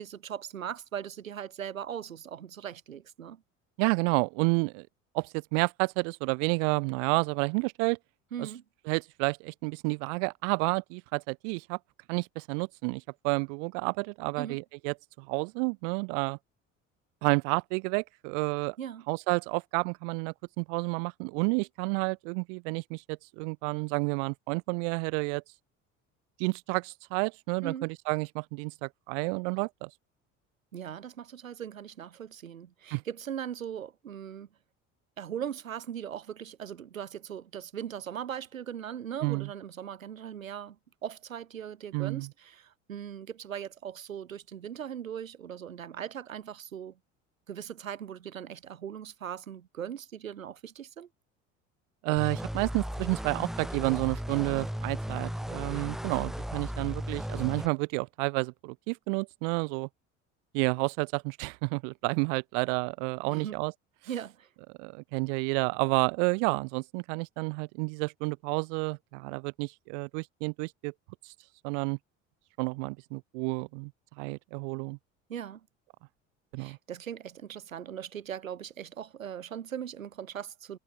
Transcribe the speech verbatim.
diese Jobs machst, weil du sie dir halt selber aussuchst auch und zurechtlegst, ne? Ja, genau. Und, äh, ob's jetzt mehr Freizeit ist oder weniger, na ja, sei mal dahingestellt. Das Mhm. hält sich vielleicht echt 'n bisschen die Waage, aber die Freizeit, die ich habe, kann ich besser nutzen. Ich habe vorher im Büro gearbeitet, arbeite Mhm. jetzt zu Hause, ne? Da fallen Fahrtwege weg, äh, Ja. Haushaltsaufgaben kann man in 'ner kurzen Pause mal machen und ich kann halt irgendwie, wenn ich mich jetzt irgendwann sagen wir mal, 'n Freund von mir hätte jetzt dienstags Zeit, ne, dann Mhm. könnte ich sagen, ich mache 'n Dienstag frei und dann läuft das. Ja, das macht total Sinn, kann ich nachvollziehen. Hm. Gibt's denn dann so, hm, Erholungsphasen, die du auch wirklich also, du du hast jetzt so das Winter-Sommer-Beispiel genannt, ne, wo du Mhm. dann im Sommer generell mehr Off-Zeit dir dir Mhm. gönnst. Hm, gibt's aber jetzt auch so durch den Winter hindurch oder so in deinem Alltag einfach so gewisse Zeiten, wo du dir dann echt Erholungsphasen gönnst, die dir dann auch wichtig sind? Äh, ich habe meistens zwischen zwei Auftraggebern so 'ne Stunde Freizeit. Ähm, genau, die kann ich dann wirklich also, manchmal wird die auch teilweise produktiv genutzt, ne, so hier Haushaltssachen st bleiben halt leider, äh, auch nicht aus. Ja. Äh, kennt ja jeder. Aber, äh, ja, ansonsten kann ich dann halt in dieser Stunde Pause klar, da wird nicht, äh, durchgehend durchgeputzt, sondern ist schon noch mal 'n bisschen Ruhe und Zeit, Erholung. Ja. Ja, genau. Das klingt echt interessant und das steht ja, glaube ich, echt auch, äh, schon ziemlich im Kontrast zu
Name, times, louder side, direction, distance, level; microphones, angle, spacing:
voice 1, 0.0-3.4 8.3-8.6 14.4-14.6 18.8-19.1 27.6-27.9 30.7-34.5 35.2-47.0 47.5-51.1 63.3-63.6 64.1-64.5 75.3-75.7 76.6-80.8, right 9 dB, 80° right, 7.3 m, -39 dB
voice 2, 3.8-4.9 5.1-8.0 8.4-8.5 8.9-11.8 12.1-16.4 17.2-18.8 19.1-25.4 26.4-29.9 32.9-33.0 39.2-39.5 41.9-42.3 52.0-59.9 60.5-63.7 64.8-70.9 71.6-72.0 72.6-73.9 74.2-75.0 76.5-76.8, right 37 dB, 65° right, 2.1 m, -30 dB
sound 1, 52.2-57.7, equal, ahead, 2.1 m, -36 dB
figure-of-eight pair, 60°, 40 cm